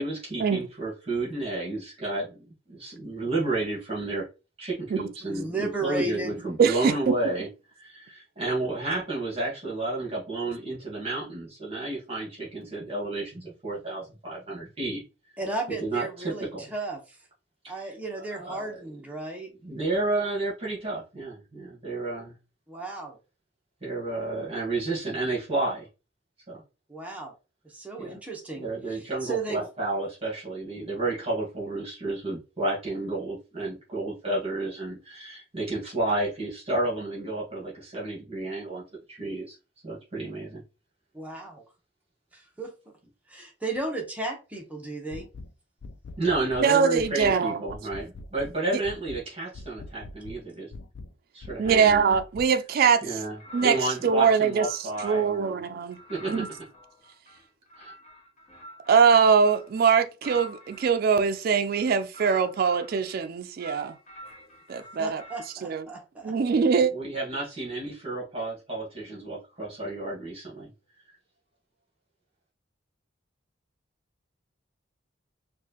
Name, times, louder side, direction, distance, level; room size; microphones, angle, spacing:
voice 1, 0.0-4.2 4.6-7.5 7.7-15.0 15.8-16.1 16.5-16.6 17.6-17.8 18.3-18.8 19.6-22.3 23.8-25.9 26.5-26.6 28.0-28.2 28.5-38.8 39.1-39.5 39.8-40.6 46.2-50.7 51.3-52.0 53.0-55.6 56.1-56.4 57.8-57.9 66.9-70.7, right 2 dB, 35° right, 1.5 m, -31 dB
voice 2, 5.2-6.4 15.4-17.2 17.7-19.5 22.7-23.2 26.9-27.3 27.6-29.6 41.1-41.6 42.3-42.9 43.3-45.3 65.0-66.4, right 2 dB, 10° right, 0.9 m, -34 dB
voice 3, 6.6-7.2 46.6-47.6 51.6-53.2 53.5-53.8 54.0-56.0 56.2-56.5 58.9-63.9 64.7-65.2 65.6-65.8 66.2-66.9, right 6 dB, 55° right, 0.3 m, -22 dB
sound 1, 45.1-45.5 45.8-46.7 47.0-47.4 47.7-48.5 48.8-49.2 49.5-50.4 50.7-51.1 51.4-52.5, left 2 dB, 65° left, 0.4 m, -42 dB
sound 2, 53.3-55.4 55.9-61.0 61.7-63.3 63.6-65.6, equal, 40° left, 1.0 m, -46 dB
4.5 x 2.4 x 2.8 m
head